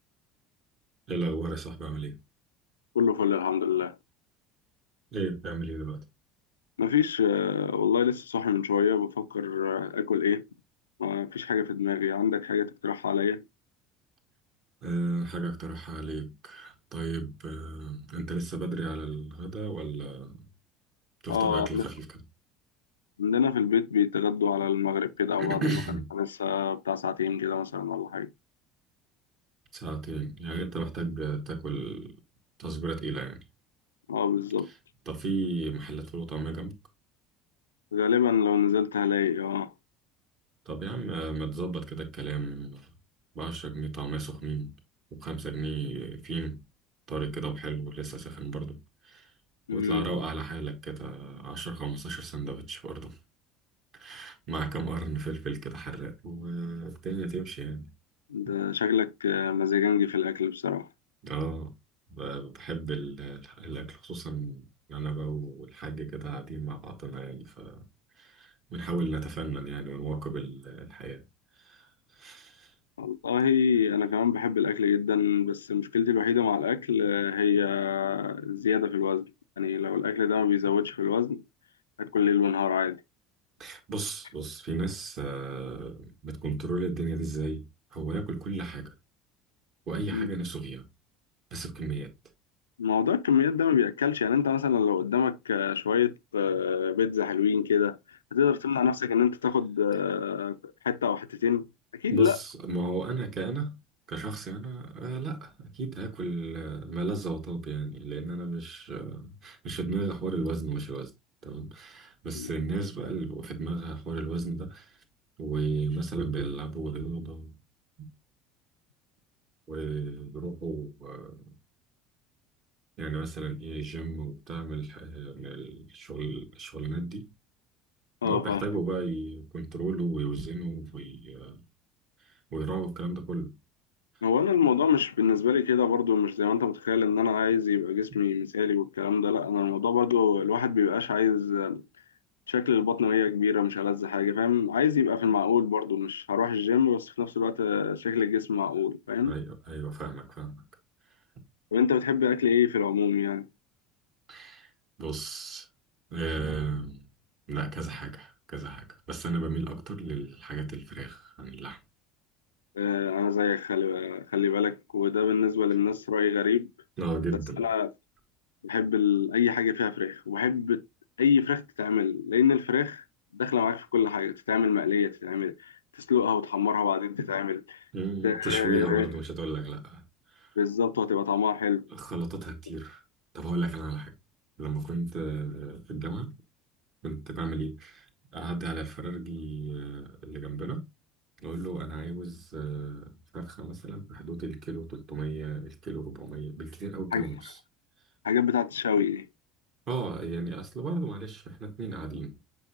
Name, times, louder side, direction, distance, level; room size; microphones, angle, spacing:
voice 1, 1.1-2.2 5.1-6.0 14.8-20.5 21.2-22.2 25.4-26.1 29.7-32.2 32.6-33.4 34.6-34.7 35.0-36.8 40.6-42.9 43.3-44.8 45.1-46.6 47.1-49.3 49.7-53.2 53.9-57.9 58.4-58.5 61.2-61.7 62.1-67.8 68.2-71.2 71.6-72.7 83.6-88.9 89.9-90.9 91.5-92.1 102.1-103.8 104.1-111.1 111.4-115.0 115.4-117.5 118.0-118.1 119.7-121.5 123.0-127.3 128.2-131.6 132.2-133.5 149.2-150.6 154.3-154.7 155.0-155.7 156.1-157.0 157.5-161.8 167.0-167.7 177.9-180.0 180.3-180.5 181.9-183.0 183.3-184.1 184.6-186.3 187.0-190.9 191.4-197.6 199.9-202.4, right 3 dB, 45° right, 1.6 m, -35 dB
voice 2, 3.0-4.0 6.8-10.4 11.0-13.4 21.3-21.8 23.2-25.8 26.1-28.3 34.1-34.7 37.9-39.7 49.7-50.1 58.3-60.9 73.0-79.3 79.6-81.4 82.0-83.0 90.1-90.3 92.8-98.0 98.3-100.6 100.8-101.7 101.9-102.4 112.4-112.5 128.2-128.6 134.2-141.8 142.5-149.3 151.7-153.5 162.8-166.7 167.6-167.9 168.6-170.8 171.2-173.0 173.3-175.5 176.0-177.8 178.2-179.1 180.6-181.8 197.1-197.2 198.2-199.3, left 8 dB, 75° left, 0.3 m, -26 dB
8.0 x 5.0 x 2.7 m
figure-of-eight pair, 65°, 0 cm